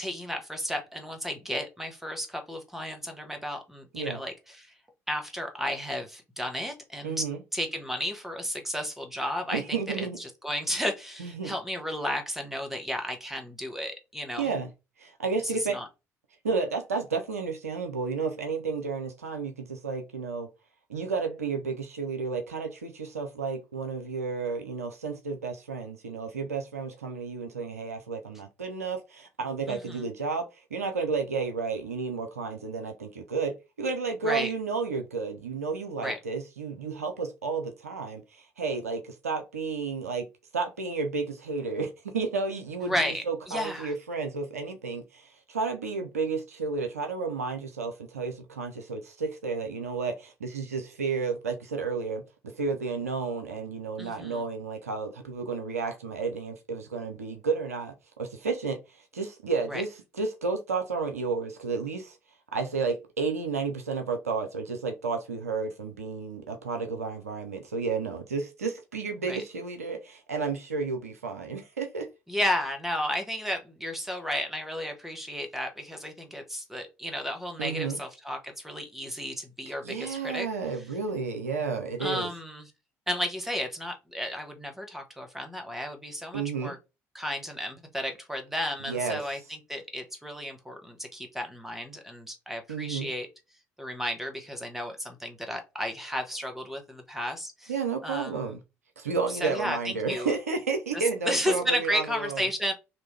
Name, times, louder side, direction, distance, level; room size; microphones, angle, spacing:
voice 1, 0.0-4.7 5.1-7.2 7.5-14.5 15.7-15.9 29.7-30.0 34.2-34.5 36.0-36.2 42.8-43.2 43.5-43.9 54.0-54.4 59.7-59.8 69.2-69.4 72.3-80.5 82.0-82.7 83.1-86.8 87.1-93.3 93.8-97.7 98.0-98.5 99.3-100.3 101.3-102.7, equal, 5° right, 1.0 m, -33 dB
voice 2, 7.0-7.4 9.5-10.2 11.2-11.5 14.4-14.7 15.0-15.8 16.4-20.5 20.9-33.5 33.8-40.3 40.5-57.9 58.2-58.8 59.1-62.2 62.5-72.1 77.6-78.0 79.8-82.3 86.3-86.7 88.9-89.2 92.7-93.1 97.7-98.6 99.0-102.4, right 4 dB, 80° right, 0.4 m, -32 dB
3.0 x 2.5 x 3.2 m
figure-of-eight pair, 50°, 8 cm